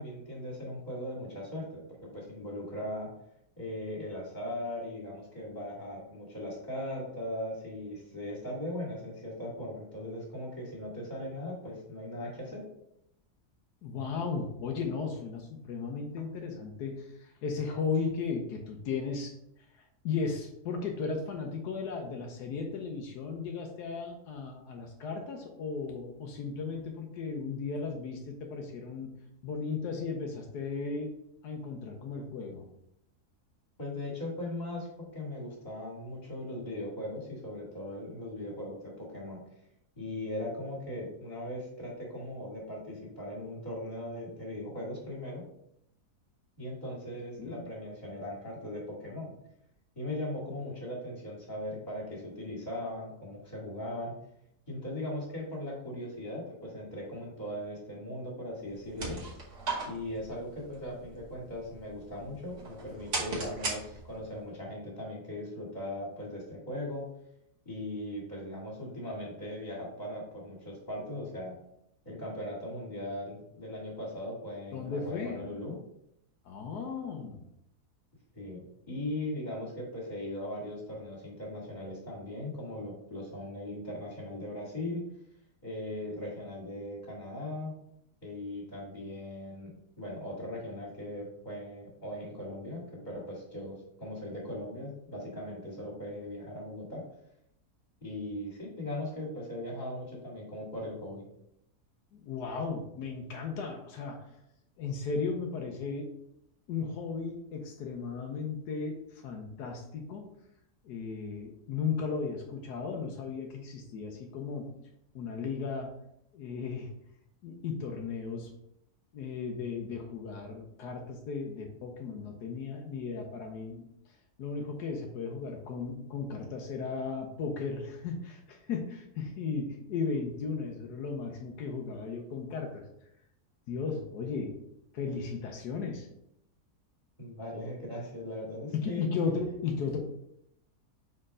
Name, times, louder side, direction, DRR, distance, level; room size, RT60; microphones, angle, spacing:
voice 1, 0.0-1.7 2.1-3.1 3.6-12.6 33.8-34.9 35.1-39.4 40.0-45.4 46.6-49.3 50.0-54.1 54.7-59.2 59.8-67.0 67.7-71.5 72.1-75.8 78.3-85.0 85.6-87.8 88.2-89.7 90.0-97.0 98.0-101.2 137.2-139.0, left 1 dB, 30° left, -3 dB, 2.2 m, -39 dB
voice 2, 13.8-19.3 20.0-29.1 29.4-31.1 31.4-32.6 47.4-47.6 74.7-75.4 76.4-77.4 102.1-104.2 104.8-106.1 106.7-110.3 110.8-114.7 115.1-115.9 116.3-116.9 117.4-118.5 119.1-123.9 124.4-132.8 133.7-134.6 134.9-136.1 138.7-140.0, left 5 dB, 85° left, 3 dB, 1.3 m, -35 dB
sound 1, 58.6-64.4, right 3 dB, 80° right, 1.9 m, -39 dB
4.5 x 4.3 x 4.9 m, 0.77 s
omnidirectional pair, 1.7 m